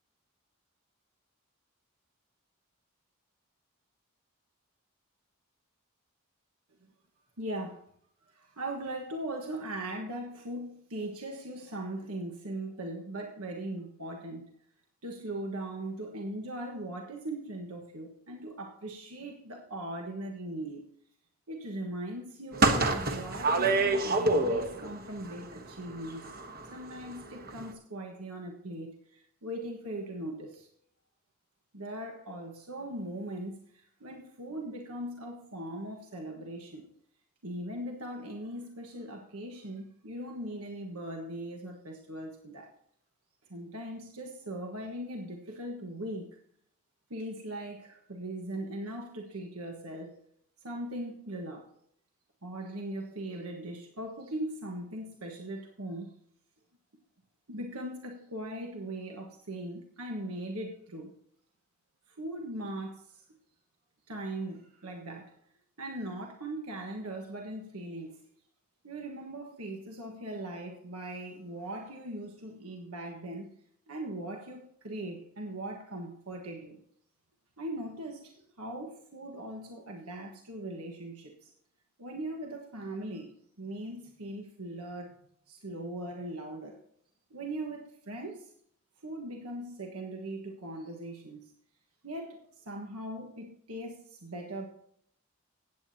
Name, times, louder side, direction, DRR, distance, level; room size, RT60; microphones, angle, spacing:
voice 1, 7.4-7.8 8.3-14.5 15.0-20.9 21.5-26.3 26.7-30.7 31.7-36.8 37.4-42.7 43.5-46.4 47.1-50.2 50.6-51.7 52.4-56.1 57.5-61.1 62.1-63.2 64.1-65.3 65.8-68.2 68.8-73.5 73.9-76.8 77.6-81.5 82.0-85.2 85.5-86.8 87.3-88.5 89.0-91.5 92.0-94.7, right 1 dB, 85° right, 2 dB, 1.4 m, -40 dB
sound 1, 22.5-24.9 25.2-26.8 27.1-27.2 27.5-27.6, right 2 dB, 45° right, 1.2 m, -27 dB
16.5 x 8.9 x 2.8 m, 0.65 s
head